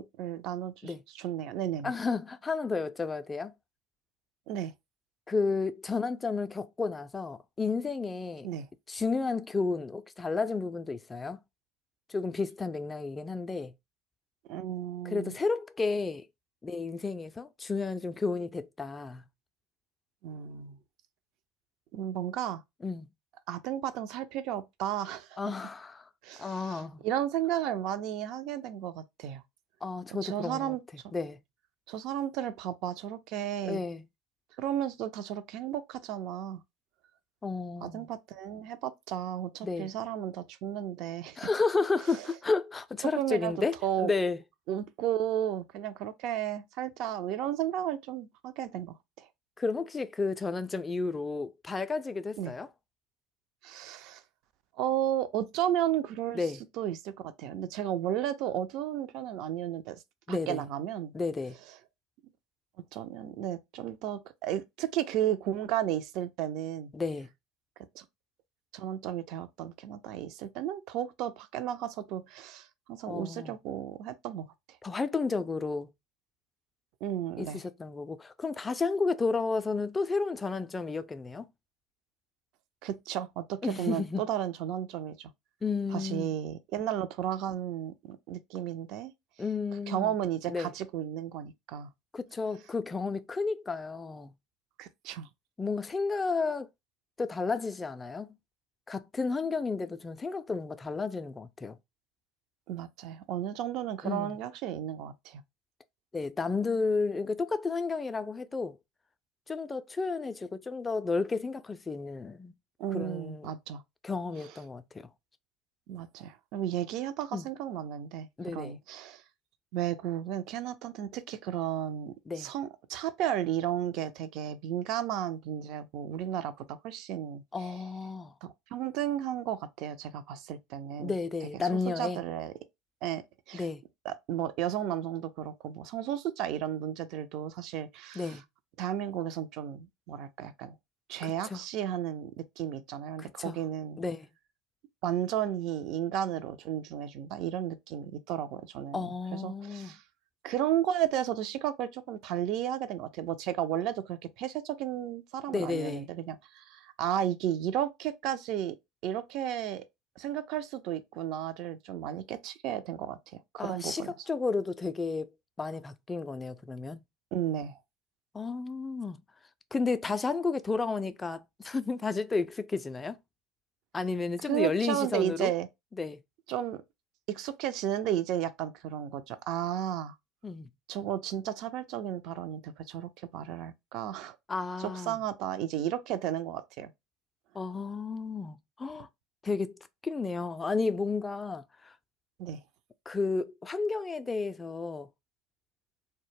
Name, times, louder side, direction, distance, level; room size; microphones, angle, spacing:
voice 1, 0.0-1.9 4.5-4.7 8.4-8.7 14.5-15.4 20.2-20.8 21.9-22.6 23.5-25.4 26.2-29.4 30.2-30.8 31.9-33.8 34.6-36.6 37.8-41.5 42.1-42.3 43.1-44.1 44.7-49.3 52.4-52.5 53.6-54.2 54.8-60.0 60.3-61.1 62.9-66.9 67.9-68.1 68.7-74.5 77.0-77.6 82.8-85.3 85.9-89.1 89.9-91.9 94.8-95.3 102.7-105.4 112.8-113.8 115.9-119.2 119.7-127.7 128.4-131.1 131.5-132.5 133.0-133.7 134.0-138.4 138.8-140.8 141.1-144.0 145.0-150.0 150.4-158.7 159.0-159.8 160.2-164.1 167.3-167.8 174.5-175.7 176.5-176.8 177.3-180.1 180.9-184.4 184.8-186.9 192.4-192.6, right 11 dB, 60° right, 0.3 m, -33 dB
voice 2, 1.8-3.5 5.3-8.5 8.9-11.4 12.1-13.7 15.1-16.3 16.6-19.2 22.8-23.1 25.4-26.1 26.4-27.0 29.8-30.8 31.1-31.4 33.7-34.0 37.4-38.1 39.6-39.9 41.4-44.4 49.6-52.7 56.3-56.6 60.3-60.6 61.1-61.6 66.9-67.3 73.1-73.5 74.8-75.9 77.4-81.5 83.6-84.2 85.6-86.3 89.4-90.1 90.5-90.7 92.1-94.3 95.6-96.7 97.2-98.3 98.9-101.8 104.0-104.4 106.1-108.8 109.5-112.5 112.9-113.5 114.0-115.1 117.3-117.5 118.4-118.8 122.3-122.5 127.5-128.3 131.0-132.2 133.5-133.8 138.2-138.4 141.2-141.6 143.2-143.6 144.0-144.3 148.9-150.0 155.5-156.0 163.6-165.3 165.6-167.0 168.3-169.2 169.7-173.2 173.9-175.5 176.0-176.2 180.4-180.7 184.5-185.2 187.5-189.1 189.4-191.9 193.1-195.1, left 4 dB, 20° left, 0.3 m, -32 dB
2.1 x 2.0 x 3.1 m
hypercardioid pair, 75°, 0 cm